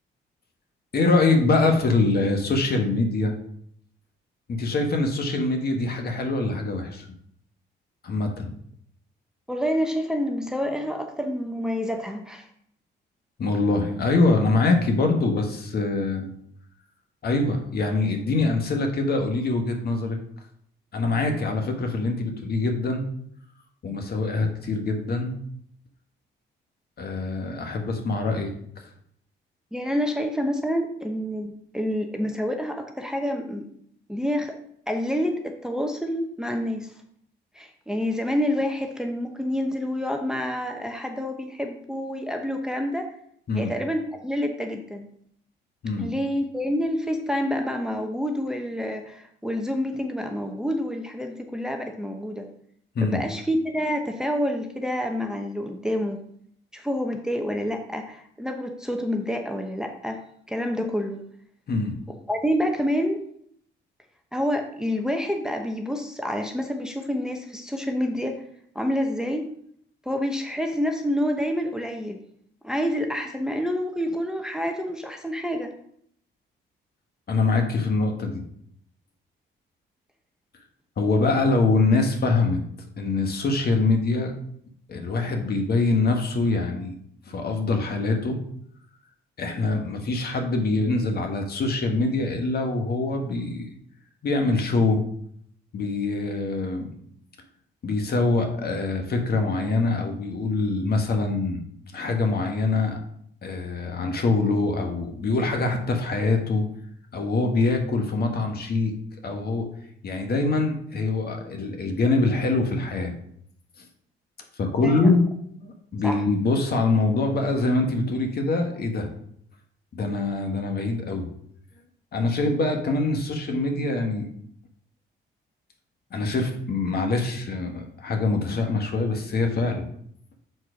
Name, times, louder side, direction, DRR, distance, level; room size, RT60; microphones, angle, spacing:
voice 1, 0.9-3.3 4.5-7.1 8.0-8.5 13.4-16.3 17.2-20.2 20.9-23.0 23.8-25.4 27.0-28.5 28.8-28.9 43.5-43.7 45.8-46.1 52.9-53.2 61.7-61.9 77.3-78.4 81.0-82.6 83.0-84.3 84.9-86.9 87.3-88.4 89.4-93.7 94.2-95.0 95.7-96.9 97.8-101.6 101.9-103.0 103.4-106.6 107.1-108.9 109.2-109.7 110.0-113.1 114.6-115.2 115.6-119.1 119.9-121.3 122.1-124.3 126.1-129.8, left 3 dB, 50° left, 4 dB, 1.5 m, -24 dB
voice 2, 9.5-12.5 29.7-33.7 34.1-34.6 34.9-36.9 37.5-43.1 43.5-45.1 46.0-52.5 53.0-56.2 56.7-60.2 60.5-61.2 62.3-63.2 64.3-68.4 68.7-69.5 70.1-72.2 72.6-75.7 114.8-115.1 116.0-116.2, equal, 5° right, 3 dB, 0.9 m, -28 dB
6.7 x 4.4 x 5.0 m, 0.67 s
cardioid pair, 90°, 20 cm